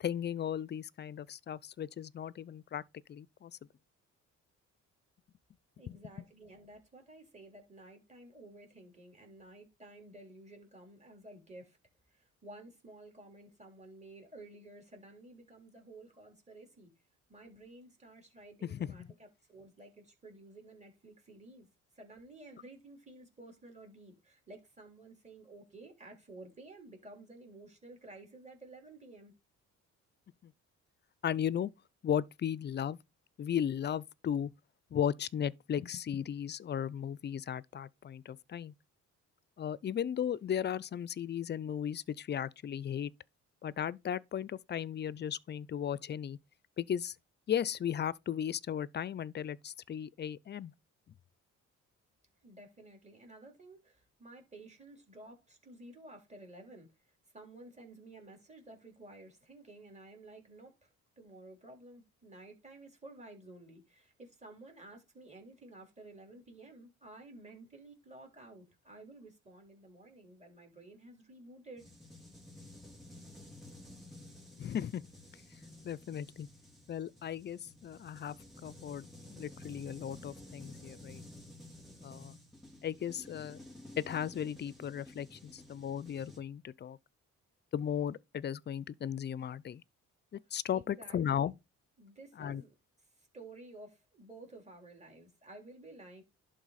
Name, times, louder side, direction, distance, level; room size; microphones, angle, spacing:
voice 1, 0.0-2.8 3.1-3.5 5.9-6.0 18.7-19.1 30.4-30.5 31.2-31.7 32.0-33.0 33.4-34.5 34.9-38.7 39.6-43.1 43.6-46.4 46.8-47.1 47.5-50.7 74.6-75.0 75.8-76.5 76.9-78.4 78.6-81.2 82.0-82.4 82.8-83.6 84.0-87.0 87.7-89.8 90.3-91.5 92.4-92.6, left 9 dB, 35° left, 0.4 m, -36 dB
voice 2, 5.8-11.8 12.1-16.9 17.3-21.7 21.9-29.3 52.4-71.9 90.7-91.5 92.0-92.7 93.2-96.2, right 2 dB, 20° right, 3.5 m, -53 dB
sound 1, 71.8-86.4, left 1 dB, ahead, 3.7 m, -52 dB
11.5 x 3.8 x 4.1 m
cardioid pair, 90°, 30 cm